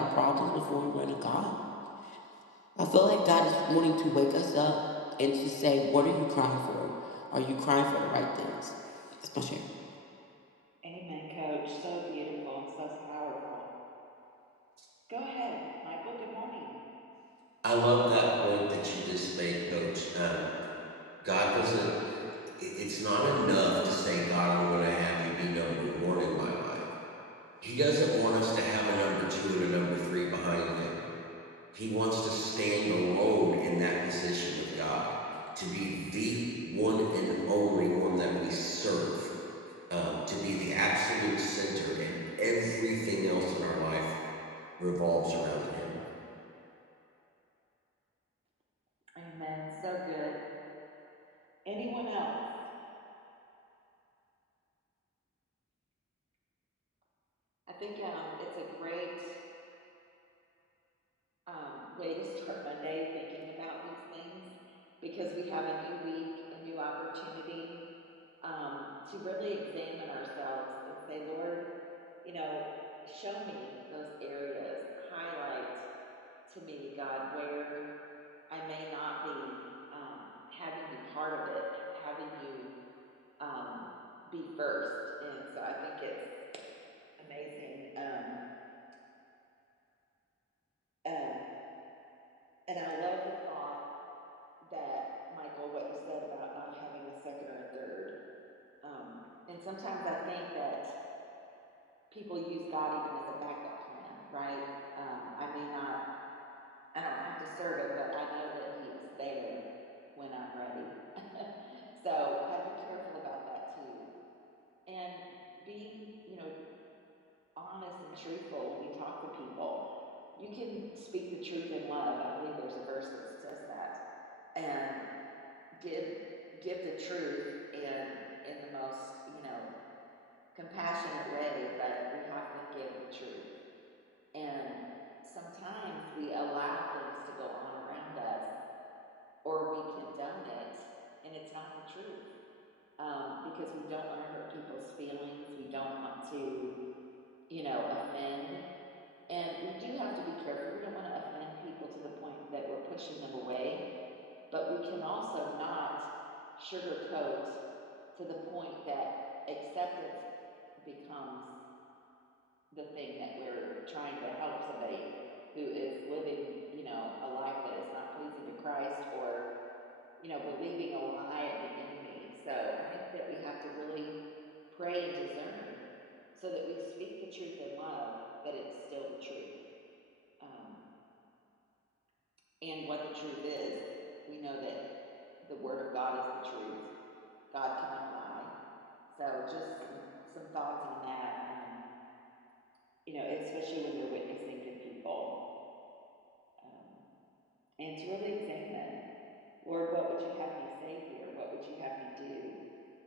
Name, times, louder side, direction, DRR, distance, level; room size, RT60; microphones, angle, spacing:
voice 1, 0.0-1.6 2.8-4.8 5.2-6.9 7.3-8.7 9.3-9.6, left 3 dB, 40° left, 3 dB, 0.5 m, -28 dB
voice 2, 10.8-13.7 15.1-16.8 49.1-50.4 51.6-52.4 57.7-59.4 61.5-64.5 65.0-67.8 68.4-71.7 72.2-72.6 73.0-75.7 76.5-77.8 78.5-79.6 79.9-82.7 83.4-83.9 84.3-84.9 85.2-86.2 87.2-88.4 91.0-91.4 92.7-93.8 94.7-98.1 98.8-99.2 99.5-100.9 102.1-104.6 104.9-106.0 106.9-109.6 110.2-114.1 114.9-115.2 115.7-116.5 117.6-119.9 120.4-123.9 124.5-125.0 125.8-126.2 126.6-128.2 128.4-129.7 130.5-133.4 134.3-134.8 135.3-138.4 139.4-140.7 141.2-142.2 143.0-146.7 147.5-148.6 149.3-153.8 154.5-156.0 156.6-157.6 158.1-159.1 159.5-160.1 160.8-161.4 162.7-165.1 165.5-169.4 170.2-174.1 174.7-175.8 176.4-178.2 178.4-179.5 180.4-180.8 182.6-183.7 184.3-184.8 185.5-186.7 187.5-188.5 189.2-190.0 190.3-191.8 193.1-195.3 196.6-196.9 197.8-199.0 199.7-202.6, right 1 dB, 30° right, -2 dB, 1.0 m, -40 dB
voice 3, 17.6-20.5 21.2-22.2 22.6-26.9 27.6-31.0 31.7-35.1 35.6-39.3 39.9-44.1 44.8-46.0, right 1 dB, 55° right, -2 dB, 1.3 m, -30 dB
7.8 x 4.1 x 6.8 m, 2.9 s
head